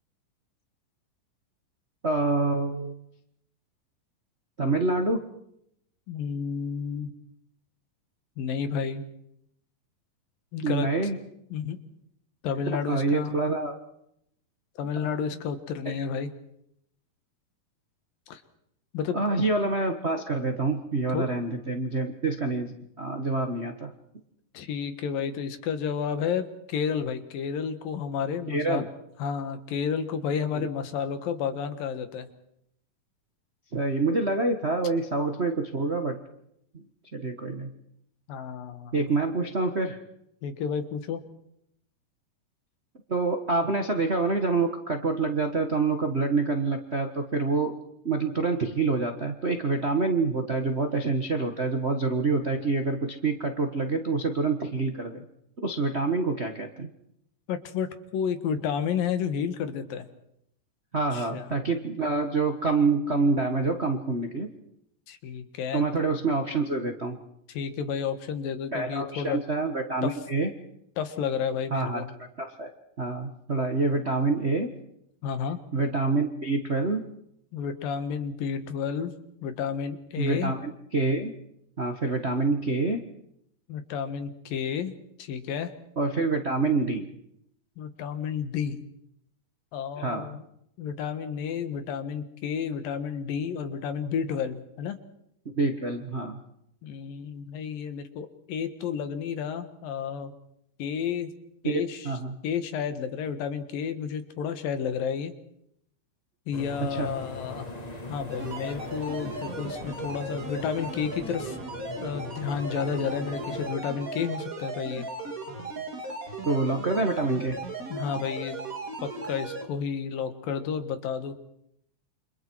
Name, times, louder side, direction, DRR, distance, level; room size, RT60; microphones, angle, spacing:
voice 1, 2.0-3.0 4.6-5.2 10.6-11.2 12.7-13.8 15.8-15.9 19.1-23.9 28.5-28.8 30.5-30.7 33.7-36.2 36.7-36.8 37.1-37.7 38.9-40.0 43.1-47.7 48.0-55.2 55.6-56.9 60.9-64.5 65.7-67.2 68.7-70.5 71.7-72.0 72.4-72.7 73.0-74.7 75.7-77.0 80.2-81.3 81.8-83.0 86.0-87.1 90.0-90.4 95.5-96.4 101.6-102.3 106.9-107.1 116.4-117.6, right 3 dB, 75° right, 3 dB, 0.6 m, -27 dB
voice 2, 6.1-7.1 8.4-9.0 10.5-10.9 11.5-11.8 12.4-13.3 14.8-16.3 18.3-18.4 18.9-19.2 21.1-21.3 24.5-28.9 29.2-32.3 38.3-39.0 40.4-41.2 57.5-60.1 61.1-61.5 65.1-65.8 67.5-69.4 70.0-70.1 71.0-72.1 75.2-75.6 77.5-80.5 83.7-84.9 85.2-85.7 87.8-88.8 89.7-90.4 90.8-95.0 96.8-100.3 100.8-101.3 101.6-102.1 102.4-105.3 106.5-107.7 108.1-111.6 112.0-115.1 117.9-118.6 119.0-121.4, left 7 dB, 85° left, 8 dB, 3.3 m, -31 dB
sound 1, 106.5-113.7, left 2 dB, 35° left, 0.6 m, -40 dB
sound 2, 108.3-119.6, right 2 dB, 25° right, 2.9 m, -37 dB
29.0 x 26.0 x 4.7 m, 0.76 s
omnidirectional pair, 3.9 m